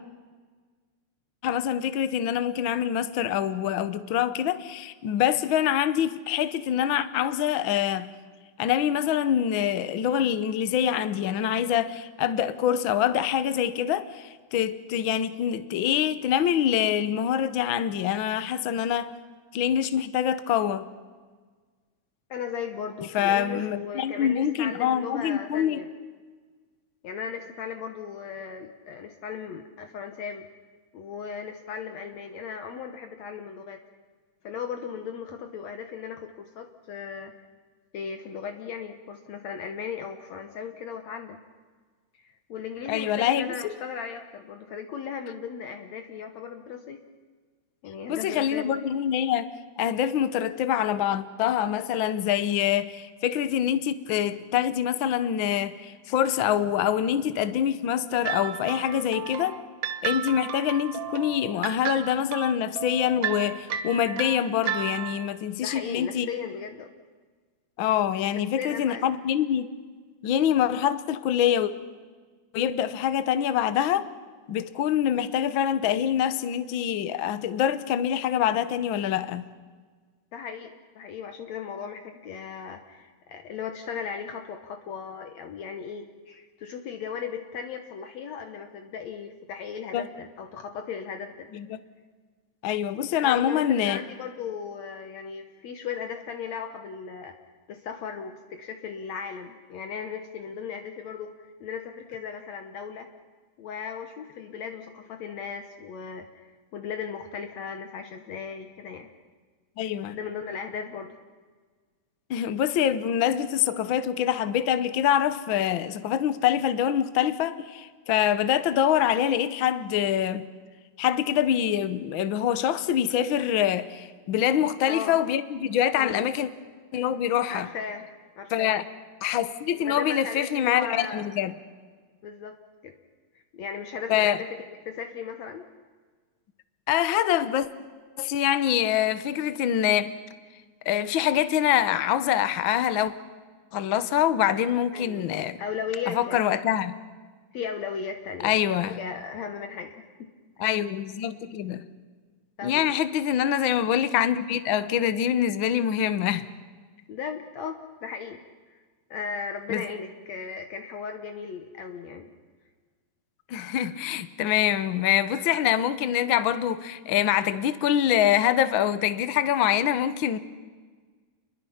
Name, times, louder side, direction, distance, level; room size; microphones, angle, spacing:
voice 1, 1.4-8.1 8.6-19.1 19.5-20.9 23.1-25.8 42.9-43.5 48.1-49.5 49.8-59.6 60.0-66.3 67.8-69.7 70.2-71.7 72.5-74.1 74.5-79.5 89.9-90.1 91.5-91.8 92.6-94.0 109.8-110.2 112.3-120.5 121.0-126.5 126.9-127.7 128.5-128.8 129.2-131.5 134.1-134.4 136.9-137.7 138.2-140.1 140.8-143.1 143.7-145.6 146.1-147.0 148.4-149.0 150.6-151.8 152.6-156.5 159.7-159.9 163.5-170.4, left 10 dB, 85° left, 1.1 m, -25 dB
voice 2, 22.3-25.9 27.0-30.5 30.9-33.8 34.4-37.3 37.9-41.4 42.1-47.0 47.8-48.8 65.6-66.9 68.6-69.1 80.3-91.5 93.2-97.4 97.7-103.1 103.6-109.1 110.1-111.2 124.9-125.2 126.0-126.2 127.5-128.0 128.4-128.8 129.8-131.3 132.2-132.6 132.8-132.9 133.5-135.7 144.9-145.3 145.6-146.4 147.5-150.1 152.6-152.9 157.1-158.4 158.7-158.8 159.1-162.3, left 7 dB, 65° left, 2.2 m, -36 dB
sound 1, 58.2-65.3, right 8 dB, 70° right, 1.1 m, -33 dB
29.0 x 22.0 x 5.7 m
omnidirectional pair, 3.5 m